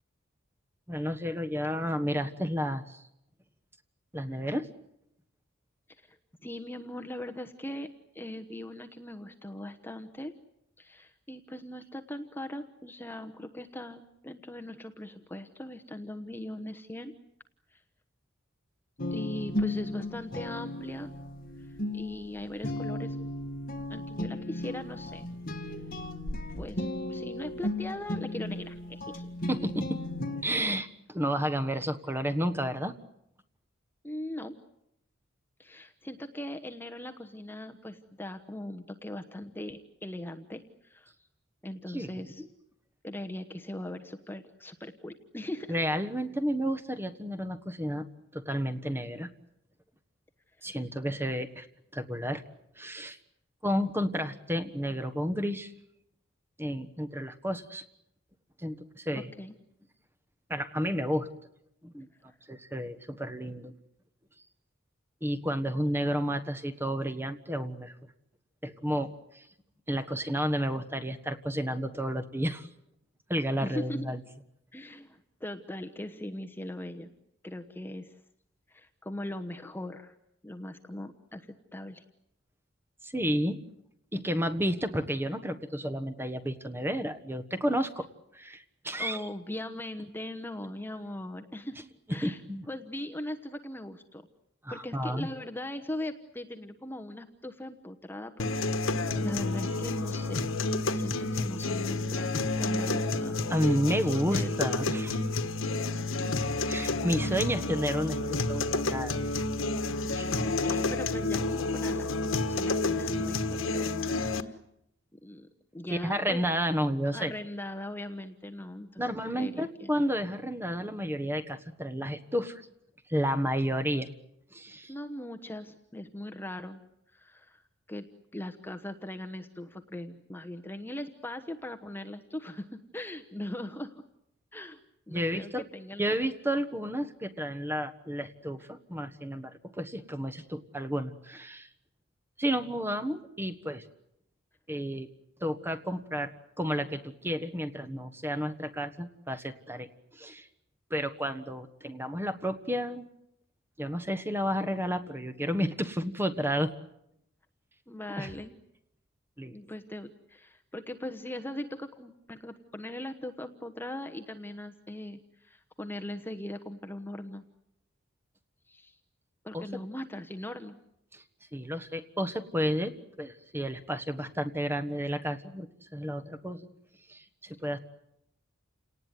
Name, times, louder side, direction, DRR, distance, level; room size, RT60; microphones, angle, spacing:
voice 1, 0.9-3.1 4.1-4.7 29.5-30.0 30.4-32.9 41.9-42.1 42.4-42.5 45.7-49.3 50.6-51.7 51.9-52.4 52.8-53.2 53.6-55.7 56.6-57.8 58.6-59.3 60.5-61.3 61.8-62.1 62.4-63.7 65.2-67.9 68.6-69.5 69.9-72.7 73.3-74.2 83.0-83.6 84.1-88.1 88.3-89.2 92.1-92.7 94.6-95.3 103.5-105.3 106.7-109.2 110.1-110.3 115.9-117.3 119.0-122.7 123.1-124.1 124.5-124.9 135.1-135.6 136.0-141.7 142.4-143.8 144.7-145.1 145.4-146.3 146.6-149.9 150.1-150.5 150.9-153.1 153.8-156.7 158.2-158.3 159.4-159.5 169.5-169.7 171.1-171.2 171.5-176.7 177.1-177.8, equal, 10° right, 9 dB, 1.4 m, -31 dB
voice 2, 6.4-7.9 8.1-10.3 10.8-17.1 17.7-17.8 19.1-21.1 21.6-23.2 23.9-25.3 26.6-29.3 34.0-34.5 35.6-41.1 41.6-42.4 43.0-45.8 59.1-59.5 73.6-74.0 74.7-77.1 77.4-78.2 78.7-80.1 80.4-82.0 89.0-91.7 92.1-92.4 92.7-94.2 94.7-100.5 100.9-102.3 102.6-104.5 106.2-106.5 107.2-107.6 110.0-112.1 112.5-114.0 114.3-114.6 115.2-116.4 117.1-119.1 119.3-119.9 124.9-126.8 127.1-127.6 127.9-128.1 128.3-134.0 134.5-134.8 135.1-136.2 157.9-158.5 159.5-167.4 168.7-169.0 169.4-170.8, left 1 dB, 10° left, 6 dB, 1.1 m, -40 dB
sound 1, 19.0-30.4, left 1 dB, 45° left, 2.0 m, -35 dB
sound 2, 98.4-114.4, left 3 dB, 80° left, 1.5 m, -30 dB
29.5 x 19.0 x 9.5 m, 0.80 s
head